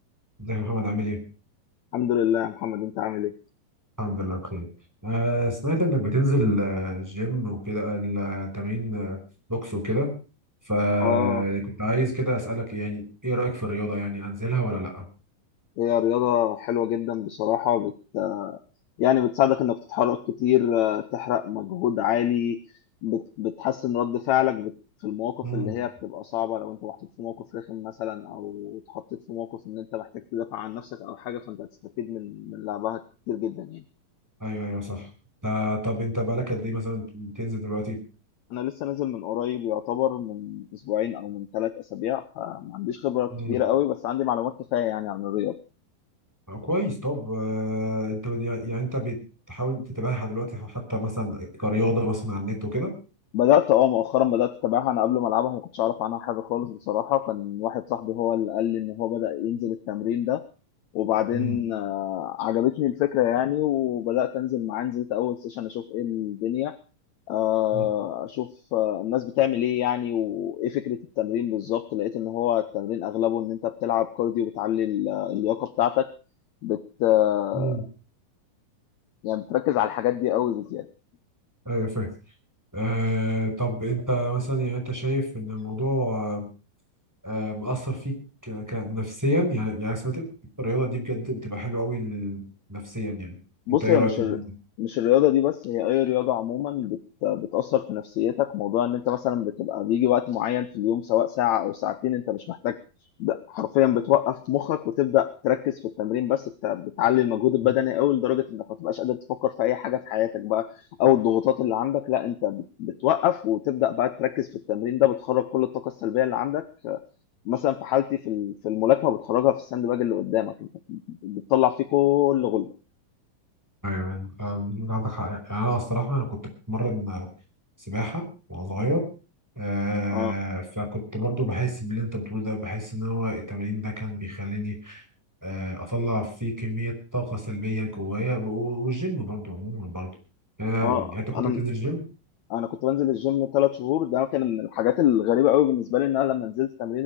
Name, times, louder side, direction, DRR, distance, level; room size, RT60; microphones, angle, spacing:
voice 1, 0.4-1.2 4.0-4.7 5.0-9.2 9.5-10.1 10.7-15.0 25.4-25.8 34.4-35.1 35.4-38.0 43.3-43.6 46.5-49.2 49.5-52.9 61.3-61.6 67.7-67.9 77.5-77.8 81.7-82.1 82.7-86.5 87.2-90.2 90.6-92.4 92.7-93.4 93.8-94.4 107.6-107.7 123.8-126.4 126.7-127.3 127.9-129.1 129.6-135.0 135.4-140.1 140.6-142.0, equal, 5° right, 2 dB, 5.3 m, -28 dB
voice 2, 1.9-3.4 11.0-11.4 15.8-18.6 19.0-22.6 23.0-24.7 25.0-31.7 32.0-33.8 38.5-45.6 53.3-60.4 60.9-66.8 67.3-76.1 76.6-77.8 79.2-80.9 93.7-94.4 94.8-102.8 103.2-117.0 117.5-122.7 130.1-130.3 140.8-141.1 141.4-141.6 142.5-147.0, left 12 dB, 70° left, 13 dB, 1.9 m, -25 dB
20.0 x 13.0 x 4.9 m, 0.35 s
omnidirectional pair, 4.0 m